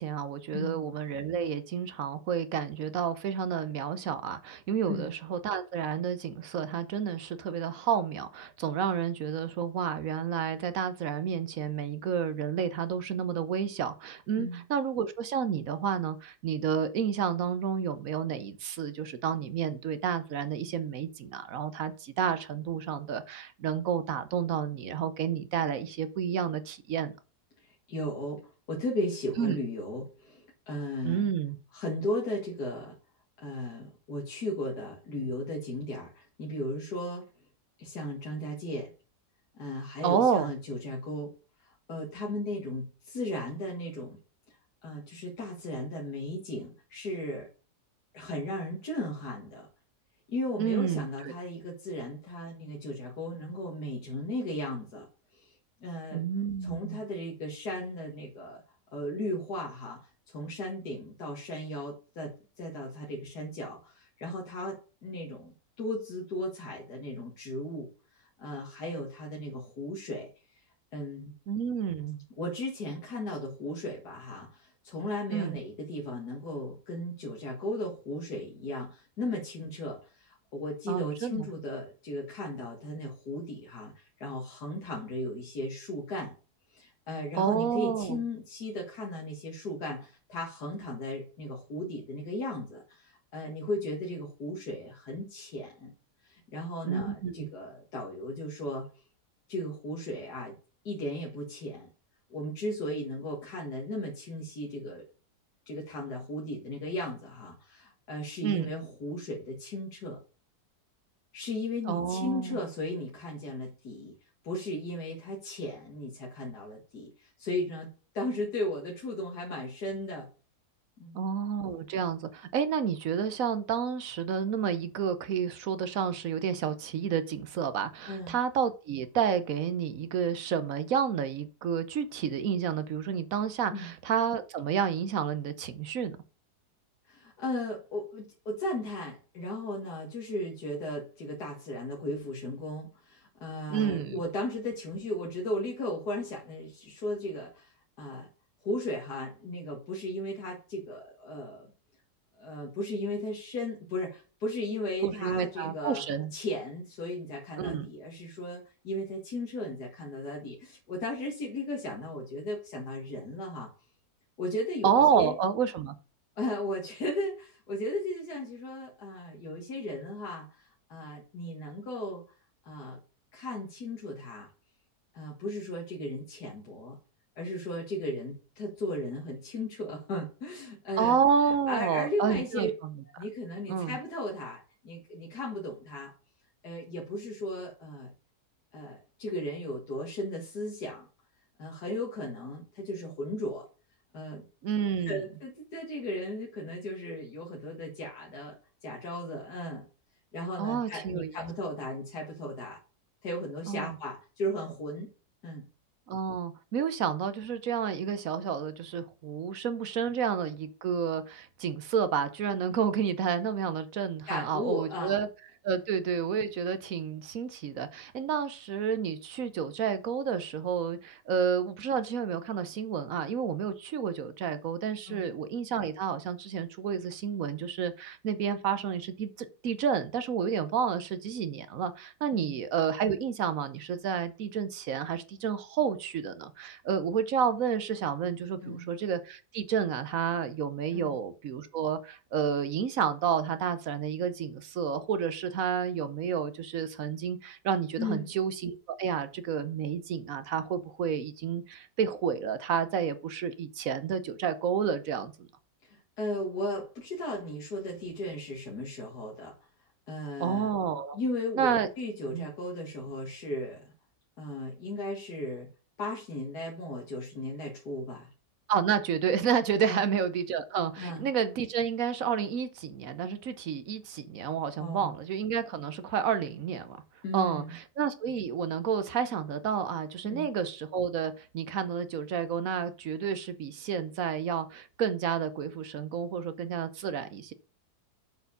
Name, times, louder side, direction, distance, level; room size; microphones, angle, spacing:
voice 1, 0.0-27.1 29.4-29.6 31.0-31.6 40.0-40.5 50.6-51.3 56.1-57.0 71.5-72.3 75.3-75.6 80.9-81.5 87.4-88.2 96.8-97.5 108.4-108.7 111.9-112.6 121.1-136.2 143.7-144.2 155.0-156.3 157.6-157.9 164.8-165.9 181.0-182.9 183.7-184.0 194.6-195.2 200.6-201.3 203.7-204.0 206.1-215.3 215.6-255.5 260.4-261.2 261.6-261.9 262.3-262.5 268.7-277.0 277.3-287.5, right 7 dB, 60° right, 1.1 m, -30 dB
voice 2, 27.6-28.4 28.7-31.3 31.7-32.9 33.4-37.2 37.8-38.9 39.6-41.3 41.6-44.2 44.5-44.6 44.8-47.5 48.1-49.7 50.3-55.1 55.3-55.5 55.8-56.2 56.6-58.6 58.9-60.0 60.3-67.9 68.4-70.3 70.9-71.3 72.4-86.3 86.7-95.9 96.2-98.9 99.5-100.5 100.8-101.9 102.3-105.0 105.7-110.2 111.3-114.1 114.4-120.3 121.0-121.3 128.1-128.4 133.7-133.9 137.1-148.3 148.6-151.7 152.4-156.0 156.3-163.7 164.4-165.3 166.4-172.2 172.7-173.0 173.3-174.5 175.1-177.0 177.4-181.2 181.7-182.7 183.2-186.1 186.6-188.1 188.7-191.1 191.6-193.7 194.1-194.4 195.0-198.6 198.8-199.9 200.3-202.8 203.2-205.1 205.4-205.7 214.3-215.2 225.1-225.3 232.3-232.6 238.6-238.9 240.9-241.2 248.0-248.3 255.8-259.5 260.1-260.7 261.1-263.9 264.4-265.7 266.0-268.3 269.8-270.0 271.0-271.3 274.8-275.1 277.2-277.7 280.2-280.5, left 1 dB, 70° left, 2.4 m, -36 dB
7.9 x 4.8 x 5.3 m
omnidirectional pair, 1.8 m